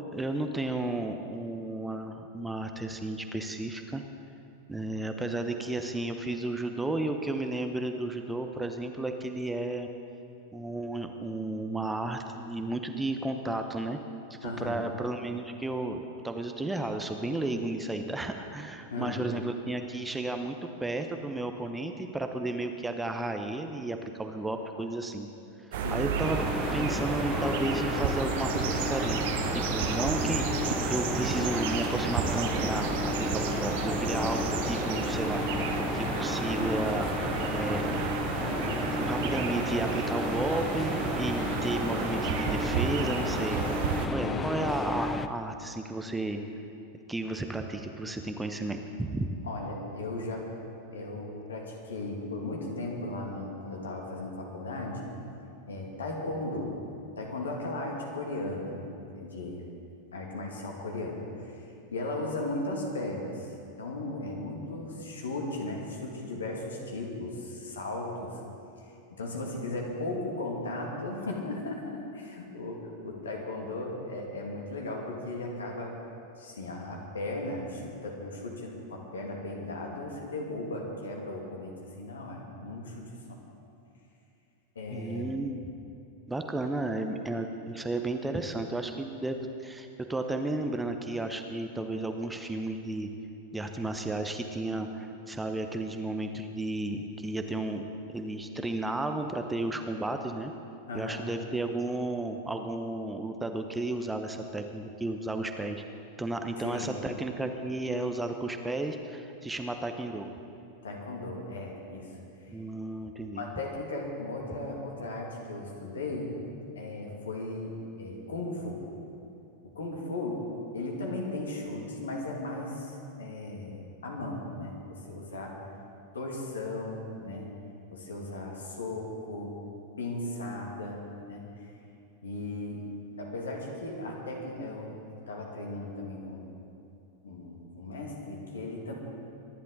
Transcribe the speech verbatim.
eu não tenho uma, uma arte assim específica, né? Apesar de que assim eu fiz o judô e o que eu me lembro do judô, por exemplo, é que ele é um, uma arte de, muito de contato, né? Tipo, pra, pelo menos que eu, talvez eu esteja errado, eu sou bem leigo nisso aí, tá? Mas, por exemplo, eu tinha que chegar muito perto do meu oponente para poder meio que agarrar ele e aplicar os golpes, coisas assim. Aí eu tava pensando em talvez em fazer alguma coisa diferente. Tipo, não que eu preciso me aproximar tanto para aplicar os golpes, eu queria algo tipo, sei lá, que consiga é, rapidamente aplicar o golpe e ter movimento de defesa, não sei. Ué, qual é a, a arte assim que você que você pratica, que você tem conhecimento? Olha, eu já eu pratiquei por muito tempo lá no, quando eu estava fazendo faculdade, é, Taekwondo. Taekwondo é aquela arte coreana, né, de arte marcial coreana. E ela usa muitas pernas. Então, é muito chute, né? Chute de diversos tipos, saltos. Então, se você quiser pouco contato, o, o Taekwondo é, é muito legal, porque ele acaba, sim, a, a perna, dando um chute com a perna bem dado, você derruba, quebra o oponente assim na hora, um chute só. É, Hum, bacana, é- é- isso aí é bem interessante. Eu acho que deve. Eu tô até me lembrando aqui, acho que talvez alguns filmes de, de artes marciais que tinha, sabe, aqueles momentos de que ia ter um. Eles treinavam para ter os combates, né? Eu acho que aham, deve ter algum, algum lutador que usava essa técnica, que usava os pés. Então, na- então essa sim. técnica aqui é usada com os pés, se chama Taekwondo. Taekwondo, é isso. Hum, entendi. Uma técnica, outra, outra arte que eu estudei é, foi é, Kung Fu. O Kung Fu, ele também tem chutes, mas é mais é, à mão, né? Você usar torção, né? Você usar soco, pinçada, né? E apesar de que a técnica, eu estava treinando também com um, um mestre que ele também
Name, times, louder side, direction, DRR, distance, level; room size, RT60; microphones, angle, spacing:
voice 1, 0.1-4.0 4.7-9.9 10.5-14.0 14.3-25.3 25.6-29.2 29.5-38.0 39.0-43.7 44.1-46.4 47.1-49.3 84.9-85.6 86.3-93.1 93.5-97.8 98.1-100.5 100.9-105.8 106.2-110.3 112.5-113.5, right 2 dB, 10° right, 5 dB, 0.9 m, -33 dB
voice 2, 14.4-14.8 18.9-19.2 25.7-26.1 44.2-44.5 49.4-50.5 50.9-55.1 55.7-56.7 57.2-58.9 59.1-59.6 60.1-68.4 69.2-75.9 76.4-83.0 83.3-83.4 84.7-85.3 100.9-101.2 106.6-107.0 110.8-112.2 113.3-116.3 116.7-118.8 119.7-120.4 120.7-125.6 126.1-127.5 127.9-129.6 130.0-131.5 132.2-132.9 133.2-135.0 135.3-136.5 137.2-138.9, left 2 dB, 70° left, 0 dB, 2.5 m, -36 dB
sound 1, 25.7-44.1, right 7 dB, 55° right, 1.0 m, -32 dB
sound 2, 26.2-45.3, left 4 dB, 20° left, 0.6 m, -33 dB
24.0 x 10.5 x 4.1 m, 2.7 s
figure-of-eight pair, 90°, 0 cm